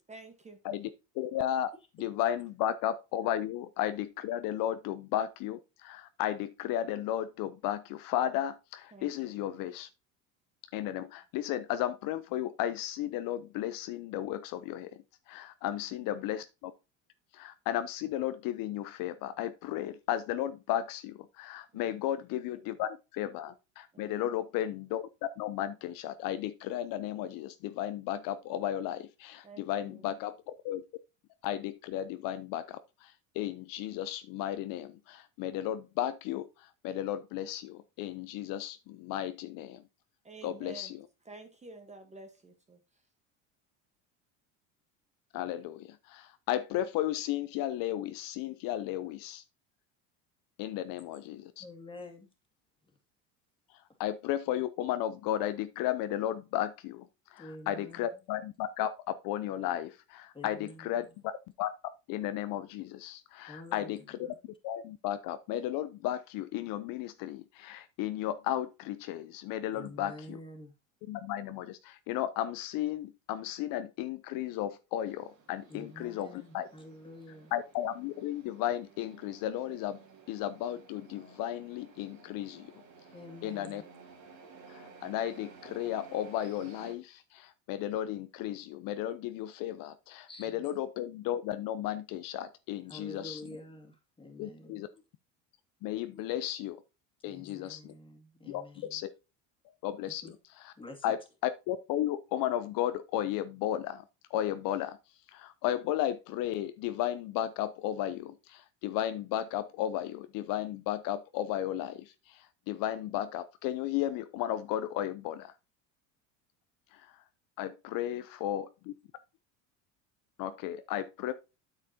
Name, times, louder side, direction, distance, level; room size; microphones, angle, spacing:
voice 1, 0.1-0.6 8.9-9.6 15.6-16.2 21.7-22.0 22.6-22.7 23.9-24.3 29.4-30.1 40.2-40.9 41.2-43.1, right 3 dB, 15° right, 1.1 m, -51 dB
voice 2, 1.2-1.7 2.0-9.9 10.7-15.0 15.3-16.7 17.3-25.0 25.4-30.8 31.4-39.8 40.4-41.0 45.3-49.4 50.6-51.6 54.0-61.1 61.6-61.7 62.1-64.2 64.6-70.4 71.1-76.7 77.5-80.0 80.3-82.7 83.4-83.8 84.7-93.4 94.4-94.9 95.8-96.8 97.2-97.9 98.5-98.6 98.9-99.1 99.8-100.2 100.6-100.7 101.0-101.2 101.4-104.0 104.3-105.0 105.3-115.5 116.9-117.2 117.6-118.7 120.4-121.3, left 12 dB, 55° left, 0.7 m, -34 dB
voice 3, 51.6-52.3 52.8-53.0 57.4-58.2 60.3-61.2 63.5-64.4 69.7-70.7 75.7-77.5 83.1-83.8 90.3-90.7 92.9-95.0 96.1-96.2 97.2-99.0 100.0-100.3 100.8-101.1, left 2 dB, 15° left, 2.3 m, -48 dB
sound 1, 75.0-86.9, right 4 dB, 50° right, 2.8 m, -55 dB
8.7 x 7.3 x 2.8 m
supercardioid pair, 95°, 39 cm